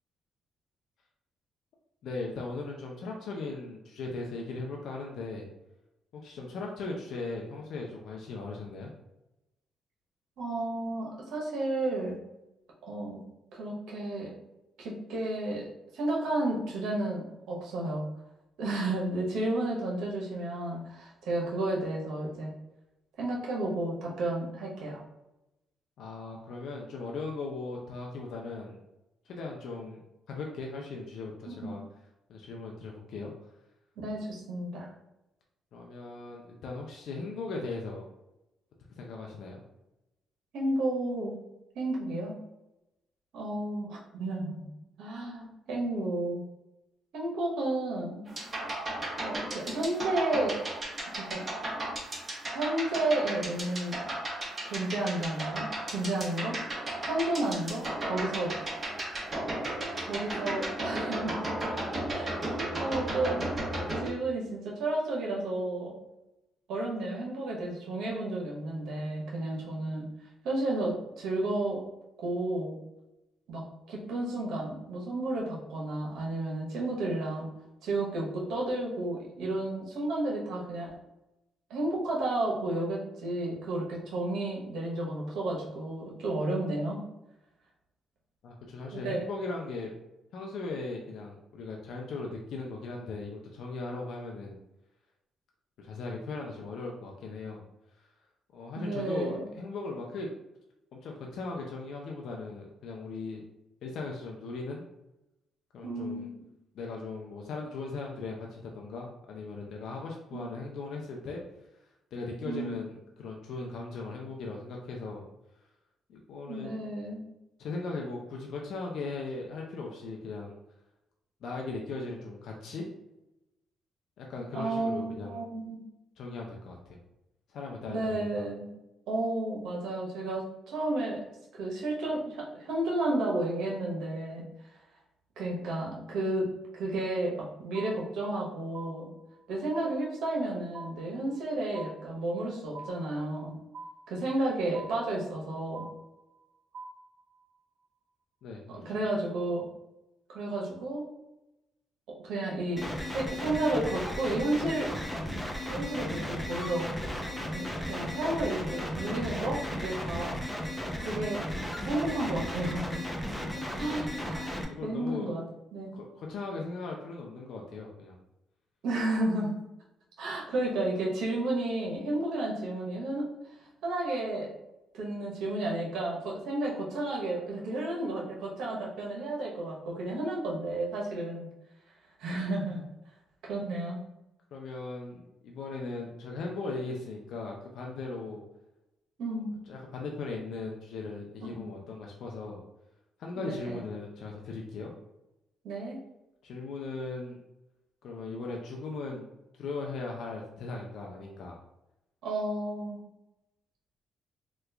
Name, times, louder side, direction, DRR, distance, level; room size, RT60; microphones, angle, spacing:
voice 1, 2.0-5.5 6.1-8.9 26.0-28.8 29.2-30.0 30.3-31.8 32.3-33.5 35.7-38.0 39.0-39.6 88.4-89.9 90.3-94.6 95.8-97.6 98.0-98.1 98.5-100.3 100.9-103.4 103.8-104.8 105.7-106.3 106.7-111.4 112.1-115.2 116.1-116.7 117.6-120.6 121.4-122.8 124.2-125.4 126.2-127.0 127.5-128.4 148.4-148.8 163.8-164.0 164.4-165.3 165.9-168.2 184.5-188.4 189.7-192.6 193.2-194.9 196.4-197.4 198.0-199.2 199.6-201.6, left 3 dB, 75° left, 0 dB, 0.5 m, -38 dB
voice 2, 10.4-12.2 12.8-13.2 13.5-14.3 14.8-18.1 18.6-22.5 23.2-25.0 31.5-31.7 34.0-34.9 40.5-41.4 41.7-42.4 43.3-44.7 45.0-46.4 47.1-48.3 49.2-50.6 51.1-51.4 52.5-54.0 54.6-56.6 57.0-58.5 60.0-61.5 62.1-63.4 64.0-66.0 66.7-70.1 70.4-71.8 72.2-72.8 73.5-77.5 77.8-80.9 81.7-87.0 88.9-89.3 98.8-99.5 105.8-106.5 110.3-110.5 112.4-112.7 116.5-117.2 124.5-125.8 127.9-128.7 129.1-131.2 131.5-134.4 135.4-136.5 136.7-139.1 139.5-143.5 144.1-145.9 148.7-149.7 150.3-151.1 152.1-152.9 153.1-154.9 155.7-156.9 157.5-160.5 161.0-161.4 161.8-163.0 163.5-164.5 164.8-165.4 165.7-165.9 168.8-169.6 170.2-173.3 173.8-174.5 174.9-181.5 182.2-182.8 183.4-184.0 189.2-189.6 191.5-191.6 193.4-193.8 195.6-196.0 202.2-203.0, right 2 dB, 80° right, -2 dB, 1.0 m, -32 dB
sound 1, 48.3-64.1, right 1 dB, 35° right, 1.1 m, -35 dB
sound 2, 137.7-138.5 138.7-139.5 139.7-140.5 140.7-141.5 141.7-142.5 142.7-143.5 143.7-144.5 144.7-145.5 145.7-146.5 146.7-147.5, right 3 dB, 60° right, 0.3 m, -45 dB
sound 3, 152.8-164.6, equal, 10° left, 0.6 m, -35 dB
3.0 x 2.3 x 3.3 m, 0.93 s
cardioid pair, 90°, 0 cm